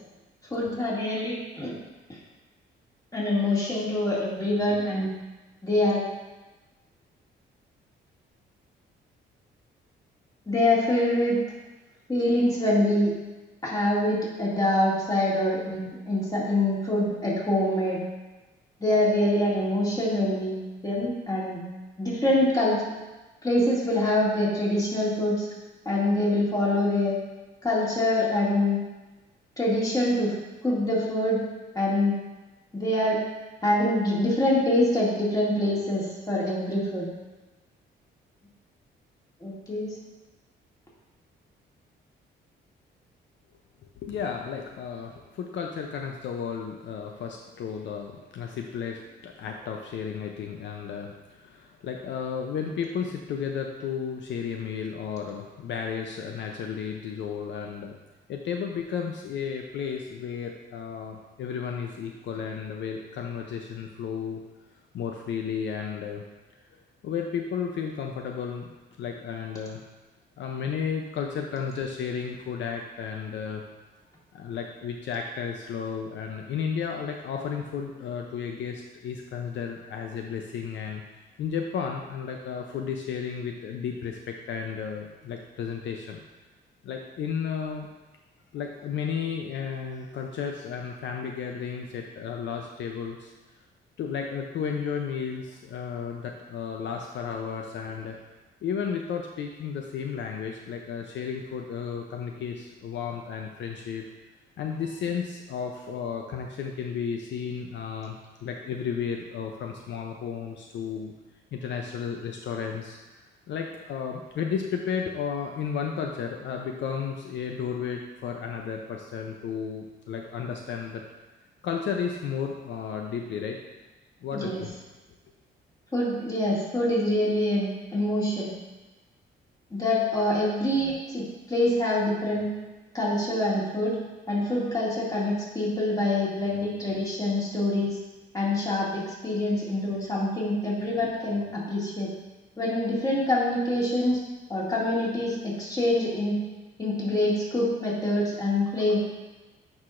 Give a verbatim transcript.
food are really an emotion to everyone, and they are they are filled with feelings when we have it at the outside or in, in, some- in food at homemade. They are really an emotion when we eat them, and different cult- places will have their traditional foods, and they will follow their culture and tradition to cook the food, and they are having d- different taste at different places for every food. Okay. Yeah, like uh, food culture connects the world uh, first through the uh, simplest act of sharing, I think. And uh, like uh, when people sit together to share a meal, or barriers uh, naturally dissolve, and a table becomes a place where uh, everyone is equal, and where conversation flow more freely, and uh, where people feel comfortable. Like and uh, uh, Many culture consider sharing food act, and uh, uh, like which act as love. And in India, like offering food uh, to a guest is considered as a blessing. And in Japan, and like uh, food is sharing with deep respect and uh, like presentation. Like in uh, like many uh, cultures and family gatherings at uh, large tables to like uh, to enjoy meals uh, that uh, last for hours. And even without speaking the same language, like uh, sharing food uh, communicates warmth and friendship. And this sense of uh, connection can be seen uh, like everywhere, uh, from small homes to international restaurants. Like uh, a dish prepared uh, in one culture uh, becomes a doorway for another person to like understand that culture is more uh, deeply, right? What do you think? Yes. Food, yes, food is really an emotion that uh, every ci- place have different culture and food, and food culture connects people by blending tradition, stories, and sharp experience into something everyone can appreciate. When different communications or communities exchange in integrates cook methods and flavor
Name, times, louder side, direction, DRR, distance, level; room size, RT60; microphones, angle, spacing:
voice 1, 0.5-1.7 2.1-2.2 3.1-5.1 5.6-6.0 10.5-11.4 12.1-13.1 13.6-18.0 18.8-20.6 20.8-21.6 22.0-22.8 23.4-25.5 25.9-27.2 27.6-28.8 29.6-30.3 30.6-31.4 31.8-32.2 32.7-33.2 33.6-37.1 39.4-39.9 124.3-124.6 125.9-128.5 129.7-132.5 132.9-134.0 134.3-138.0 138.3-142.1 142.6-144.2 144.5-146.3 146.8-149.0, left 1 dB, 20° left, -5 dB, 2.2 m, -25 dB
voice 2, 44.0-57.9 58.3-64.4 64.9-66.2 67.0-68.7 69.0-69.8 70.4-73.6 74.3-86.2 86.8-87.9 88.5-93.3 94.0-98.2 98.6-104.1 104.6-111.1 111.5-113.0 113.5-121.0 121.6-123.6 124.2-124.8, left 7 dB, 70° left, 2 dB, 0.6 m, -33 dB
9.4 x 4.8 x 2.5 m, 1.2 s
cardioid pair, 90°, 20 cm